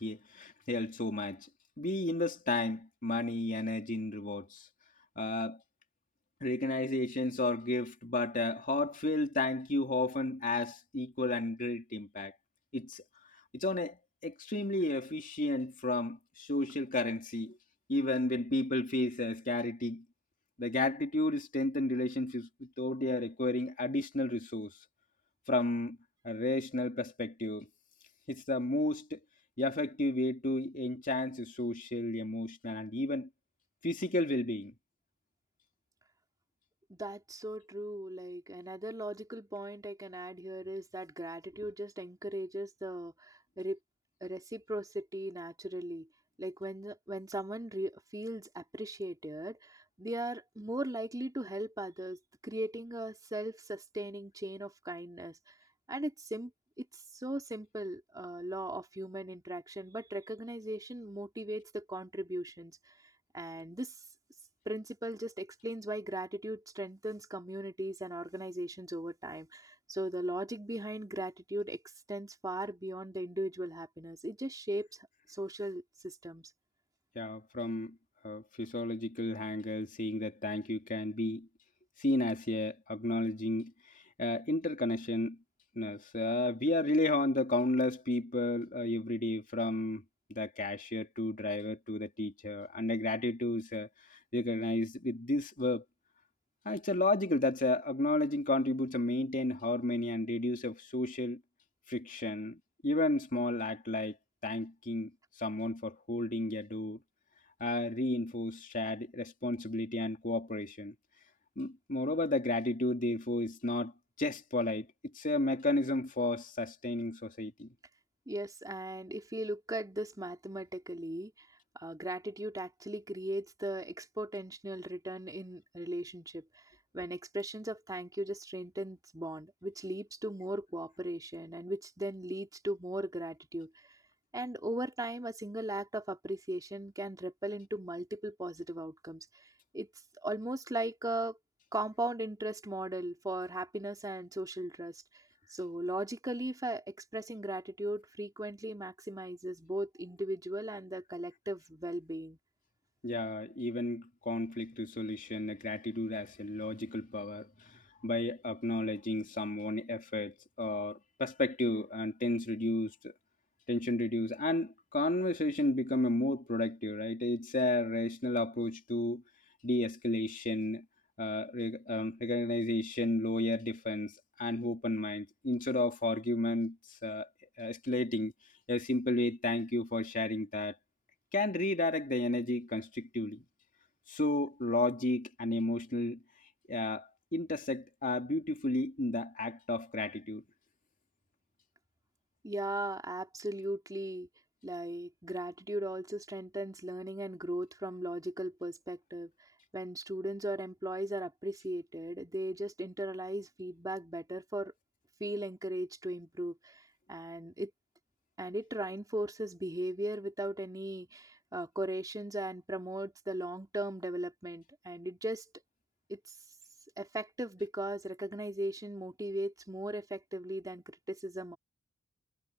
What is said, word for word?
he helps so much. We invest time, money, energy in rewards. Uh, Recognitions or gift, but a heartfelt thank you often has equal and great impact. It's it's on a extremely efficient from social currency. Even when people face a scarcity, the gratitude strengthen relationships without a requiring additional resource. From a rational perspective, it's the most effective way to enhance social, emotional, and even physical well-being. That's so true. Like another logical point I can add here is that gratitude just encourages the re- reciprocity naturally. Like when when someone re- feels appreciated, they are more likely to help others, creating a self-sustaining chain of kindness. And it's sim- it's so simple uh, law of human interaction, but recognition motivates the contributions, and this s- principle just explains why gratitude strengthens communities and organizations over time. So, the logic behind gratitude extends far beyond the individual happiness, it just shapes social systems. Yeah, from a physiological angle, saying that thank you can be seen as a acknowledging uh, interconnectionness. Uh, we are really on the countless people uh, every day, from the cashier to driver to the teacher, and the gratitude is uh, recognized with this verb. Uh, it's a logical that's uh, acknowledging contributes to maintain harmony and reduce of social friction. Even small act like thanking someone for holding a door uh, reinforce shared responsibility and cooperation. M- Moreover, the gratitude therefore is not just polite; it's a mechanism for sustaining society. Yes, and if we look at this mathematically, uh, gratitude actually creates the exponential return in relationship. When expressions of thank you just strengthens bond, which leads to more cooperation, and which then leads to more gratitude. And over time, a single act of appreciation can ripple into multiple positive outcomes. It's almost like a compound interest model for happiness and social trust. So, logically, if uh, expressing gratitude frequently maximizes both individual and the collective well being. Yeah, even conflict resolution, uh, gratitude has a logical power by acknowledging someone's efforts or perspective, and tense reduced, tension reduced, and conversation become a more productive. Right? It's a rational approach to de-escalation, uh, rec- um, recognition, lower defense, and open minds instead of arguments uh, escalating. A simple way, thank you for sharing that can redirect the energy constructively. So, logic and emotional uh, intersect uh, beautifully in the act of gratitude. Yeah, absolutely. Like gratitude also strengthens learning and growth from logical perspective. When students or employees are appreciated, they just internalize feedback better for feel encouraged to improve, and it and it reinforces behavior without any uh, correlations and promotes the long term development, and it just it's effective because recognition motivates more effectively than criticism.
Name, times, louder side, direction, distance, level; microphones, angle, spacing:
voice 1, 0.0-1.5 1.8-4.7 5.2-5.6 6.4-12.3 12.7-13.0 13.5-17.6 17.9-20.0 20.6-24.7 25.5-26.0 26.2-27.7 28.3-29.2 29.6-33.3 33.8-34.7 77.1-78.0 78.2-81.5 82.0-83.7 84.2-85.4 85.8-90.0 90.3-95.8 96.6-101.4 101.9-102.6 102.8-104.2 104.4-105.1 105.4-107.0 107.6-110.9 111.6-113.9 114.2-114.9 115.1-117.7 153.0-157.5 158.0-163.1 163.7-169.2 169.6-170.8 171.2-176.8 177.0-177.3 177.6-178.3 178.7-180.8 181.3-183.4 184.1-186.2 186.7-190.4, left 2 dB, 40° left, 2.8 m, -32 dB
voice 2, 36.9-43.8 44.2-46.1 46.4-52.2 52.4-55.4 55.9-56.5 56.8-56.9 57.1-62.9 63.3-63.9 64.6-71.8 72.1-74.9 75.3-76.5 118.3-121.3 121.7-126.6 126.9-133.7 134.3-139.9 140.2-141.4 141.7-145.2 145.5-146.8 147.1-152.4 192.4-194.3 194.6-199.3 199.7-204.7 205.2-206.8 207.1-207.7 208.4-215.4 216.1-216.2 217.0-221.6, right 1 dB, 15° right, 3.4 m, -38 dB
head